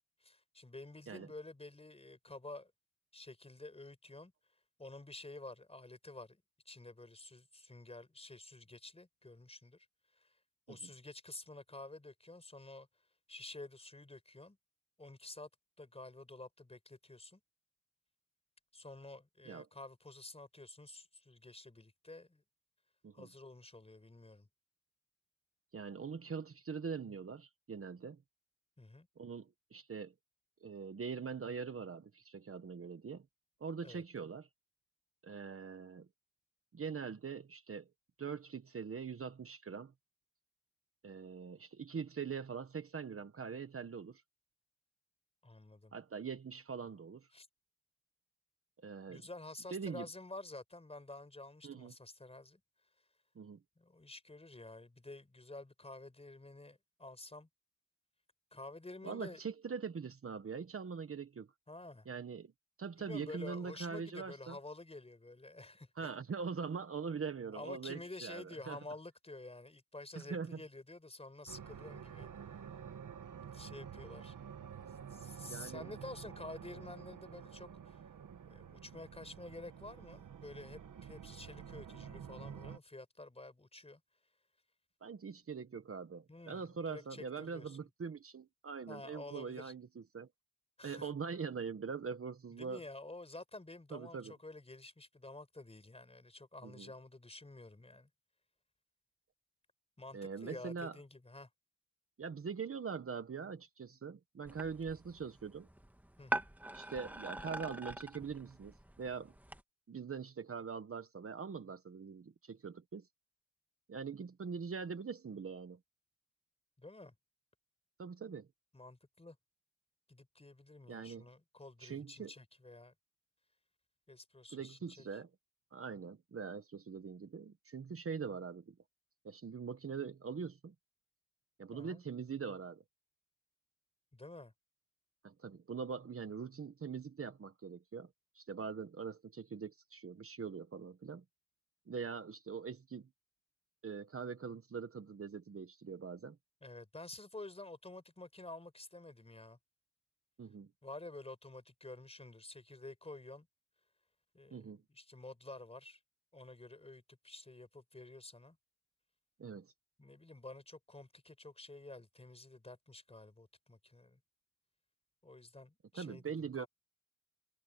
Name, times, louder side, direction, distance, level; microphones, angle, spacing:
voice 1, 0.2-2.7 3.1-4.3 4.8-9.9 10.2-10.3 10.7-12.9 13.3-14.6 15.0-15.5 15.8-17.4 18.7-22.4 23.1-24.5 28.8-29.1 33.8-34.0 45.4-45.9 47.3-47.5 49.1-52.6 53.8-57.5 58.5-59.4 61.7-62.1 63.0-66.1 67.5-72.3 73.3-74.3 75.1-78.0 78.4-84.0 86.3-87.9 88.9-89.7 90.8-91.1 92.5-98.1 100.0-101.5 106.2-106.5 116.8-117.1 118.7-119.4 120.1-122.9 124.1-125.0 131.7-132.0 134.1-134.5 146.6-149.6 150.8-153.5 154.3-156.0 156.3-158.6 160.0-164.2 165.2-166.7, left 2 dB, 20° left, 5.1 m, -50 dB
voice 2, 25.7-28.2 29.2-30.1 30.6-33.2 33.6-34.5 35.2-36.1 36.7-37.9 38.2-39.9 41.0-44.2 45.9-47.3 48.8-49.2 49.7-50.1 51.6-51.9 53.4-53.6 59.0-61.5 62.1-62.5 62.8-64.6 66.0-68.8 70.1-70.6 75.5-75.9 85.0-90.3 90.8-92.8 93.9-94.3 96.6-96.9 100.1-101.0 102.2-105.7 106.7-109.3 109.9-113.0 113.9-115.8 118.0-118.5 120.9-121.2 121.8-122.3 124.5-125.3 125.7-128.7 129.2-130.7 131.6-132.8 135.2-138.1 138.3-141.2 141.9-143.1 143.8-146.4 150.4-150.7 154.5-154.8 159.4-159.7 165.9-166.7, right 6 dB, 45° right, 1.1 m, -43 dB
sound 1, 71.5-82.8, right 8 dB, 85° right, 1.5 m, -50 dB
sound 2, 104.5-109.6, right 1 dB, 5° right, 1.6 m, -43 dB
wide cardioid pair, 140°, 31 cm